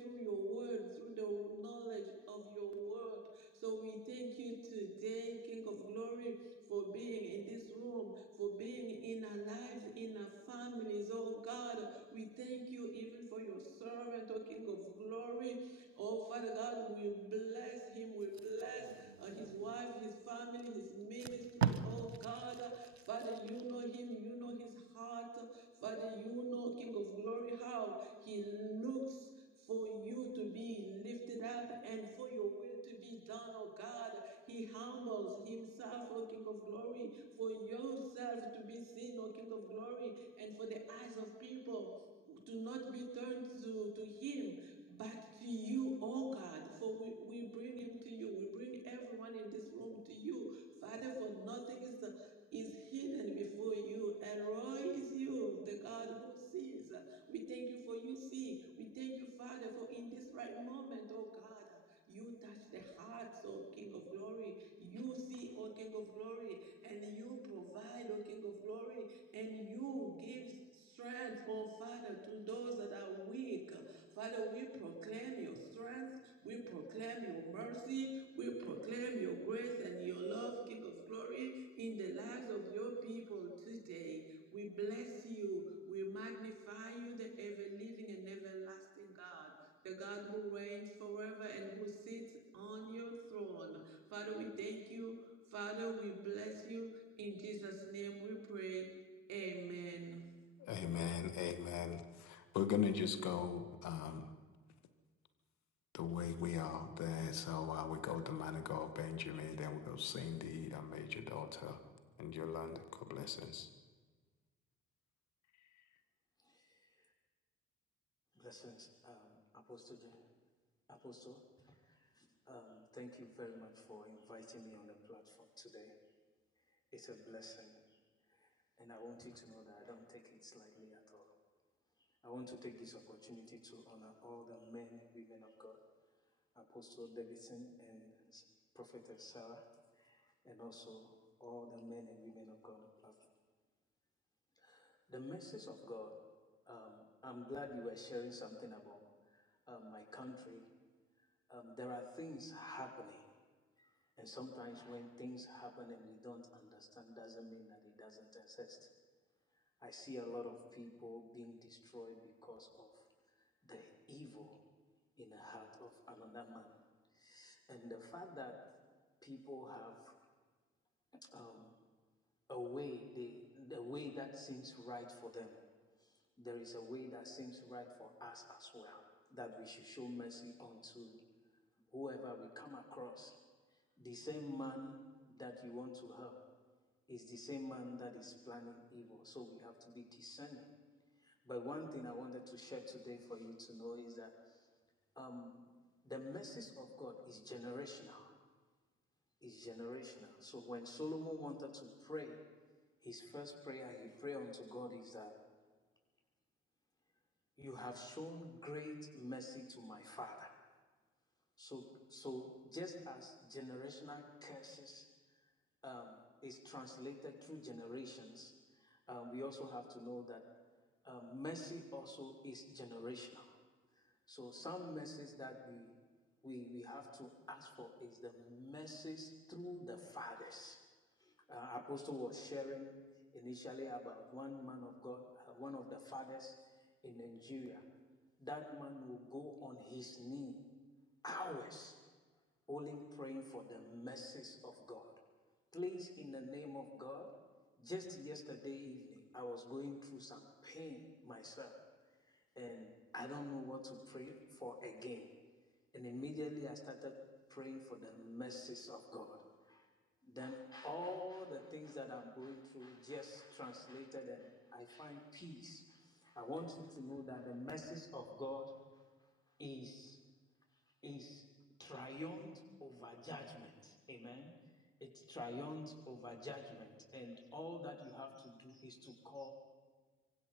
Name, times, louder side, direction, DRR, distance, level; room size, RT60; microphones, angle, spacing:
voice 1, 0.0-29.3 29.6-41.9 42.3-89.5 89.8-92.3 92.5-96.9 97.2-98.9 99.3-100.2, right 3 dB, 60° right, 2 dB, 4.5 m, -45 dB
Packing tape duct tape, 18.2-19.9 20.6-20.7 21.0-24.0 24.4-24.6, right 6 dB, 90° right, 0.7 m, -42 dB
voice 2, 100.6-104.3 105.9-111.8 112.2-113.7, left 8 dB, 60° left, 10 dB, 2.0 m, -40 dB
voice 3, 116.4-117.1 118.3-120.3 120.9-125.9 126.9-128.0 128.3-128.5 128.8-131.3 132.2-135.8 136.5-138.4 138.7-139.6 139.9-141.1 141.4-143.1 144.6-146.1 146.7-149.1 149.3-150.7 151.5-153.3 153.8-153.9 154.2-158.8 159.8-163.1 163.6-164.6 165.2-166.7 167.1-168.6 169.2-170.1 171.2-171.7 172.5-175.6 176.0-181.2 181.9-183.3 184.0-185.0 185.3-186.3 187.1-190.6 191.2-194.7 195.2-195.6 196.0-198.3 199.4-202.4 203.0-205.3 207.6-210.5 211.6-215.1 215.8-220.4 221.0-223.6 224.0-225.9 226.4-230.8 231.2-233.0 233.3-237.8 238.4-240.6 241.2-242.1 242.7-245.1 245.7-247.3 247.8-251.7 252.3-255.3 255.9-257.1 257.5-259.4 259.6-259.9 260.2-269.0 269.6-270.2 271.0-271.4 271.8-274.5 275.0-279.5, left 1 dB, 15° left, 1 dB, 6.3 m, -49 dB
27.0 x 24.0 x 5.6 m, 1.4 s
figure-of-eight pair, 45°, 31 cm